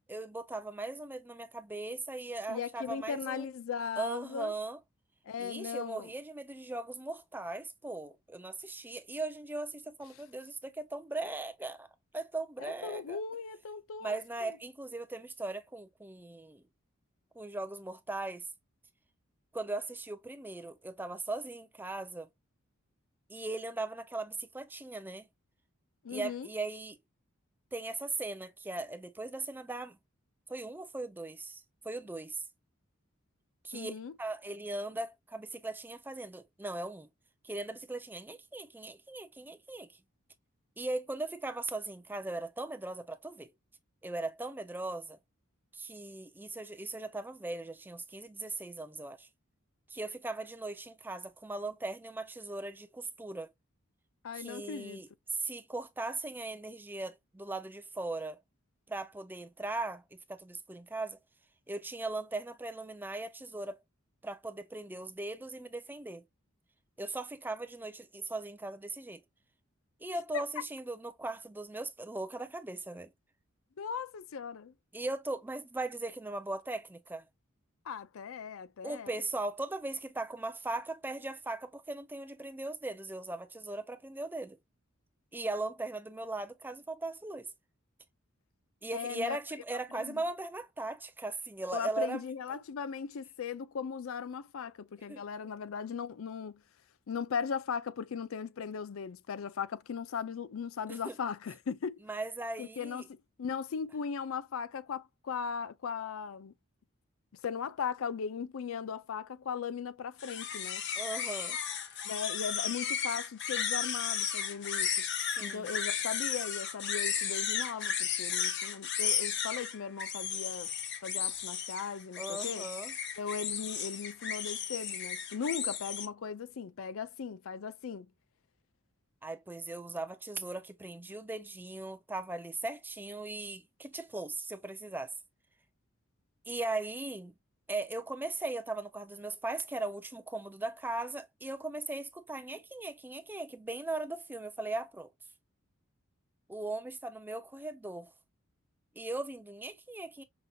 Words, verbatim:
eu botava mais o medo na minha cabeça e E aquilo achava mais o. internalizava. Aham. É, Ixi, eu não. morria de medo de jogos mortais, pô. Eu não assistia. E hoje em dia eu assisto e falo, meu Deus, isso daqui é tão brega. É tão É tão brega. ruim, é tão Mas na tosco. época, inclusive, eu tenho uma história com, com, com jogos mortais. Quando eu assisti o primeiro, eu tava sozinha em casa e ele andava naquela bicicletinha, né? E, a- Uhum. e aí tem essa cena, que é é depois da cena da. Foi um ou foi o dois? Foi o dois. Que ele, Uhum. tá- ele anda com a bicicletinha fazendo. Não, é um. Que ele anda a bicicletinha. Nheque, nheque, nheque, nheque, nheque, nheque. E aí, quando eu ficava sozinha em casa, eu era tão medrosa pra tu ver. Eu era tão medrosa que isso eu, já- isso eu já tava velha, eu já tinha uns quinze dezesseis anos, eu acho. Que eu ficava de noite em casa com uma lanterna e uma tesoura de costura. Ai, não acredito. Que se cortassem a energia do lado de fora pra poder entrar e ficar tudo escuro em casa, eu tinha a lanterna pra iluminar e a tesoura pra poder prender os dedos e me defender. Eu só ficava de noite sozinha em casa desse jeito. E eu tô assistindo no quarto dos meus. Louca da cabeça, né? Nossa senhora. E eu tô. Mas vai dizer que não é uma boa técnica? Ah, até é, O até é. pessoal, toda vez que tá com uma faca, perde a faca porque não tem onde prender os dedos. Eu usava a tesoura pra prender o dedo. E a lanterna do meu lado, caso faltasse luz. E, É, e não, era tipo, eu era quase uma aprendi. lanterna tática, assim. Ela, Eu ela era. aprendi relativamente cedo como usar uma faca, porque a galera, na verdade, não, não, não perde a faca porque não tem onde prender os dedos, perde a faca porque não sabe, não sabe usar faca. Mas Porque não aí. se, não se empunha uma faca com a, com a, com a... Você não ataca alguém empunhando a faca com a lâmina para frente, né? Aham. Né? E é, é muito fácil de ser desarmado fazendo isso. Então Sim. eu já sabia, e eu sabia isso desde nova, porque me ensinam- eu, eu te falei que meu irmão fazia, fazia artes marciais e não sei o quê. Aham. Então ele me, ele me ensinou desde cedo, né? Tipo, nunca pega uma coisa assim, pega assim, faz assim. Aí, pois eu usava a tesoura que prendia o dedinho, tava ali certinho e kit close, se eu precisasse. E aí, é, eu comecei, eu tava no quarto dos meus pais, que era o último cômodo da casa, e eu comecei a escutar nheque, nheque, nheque, nheque, bem na hora do filme. Eu falei, ah, pronto. O homem está no meu corredor. E eu ouvindo nheque, nheque.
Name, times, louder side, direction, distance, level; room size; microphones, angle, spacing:
voice 1, 0.1-3.5 4.0-4.8 5.4-11.9 12.1-13.2 14.0-16.6 17.4-18.5 19.5-22.3 23.3-25.3 26.1-27.0 27.7-30.0 30.5-32.4 33.6-37.1 37.4-40.0 40.8-43.5 44.0-45.2 45.7-49.3 49.9-53.5 54.3-58.4 58.9-60.0 60.3-61.2 61.7-63.8 64.2-66.2 67.0-69.2 70.0-73.1 74.9-77.2 78.8-84.6 85.3-87.5 88.8-92.2 92.5-92.6 95.1-95.2 100.9-101.2 102.0-103.0 111.0-111.6 115.4-115.7 122.2-122.9 129.2-135.1 136.5-137.3 137.7-145.1 146.5-148.1 149.0-150.2, right 2 dB, 10° right, 0.4 m, -39 dB
voice 2, 2.5-4.5 5.3-6.1 12.8-14.5 26.0-26.5 33.7-34.1 54.2-55.0 70.3-70.4 73.8-74.7 77.9-79.2 88.9-89.4 89.9-90.2 91.7-96.6 97.1-102.0 102.6-106.5 107.4-110.8 112.0-115.1 115.4-120.7 121.0-122.6 123.2-128.1, left 6 dB, 75° left, 0.4 m, -38 dB
sound 1, 110.2-126.1, left 8 dB, 55° left, 0.8 m, -34 dB
5.9 x 2.6 x 2.3 m
head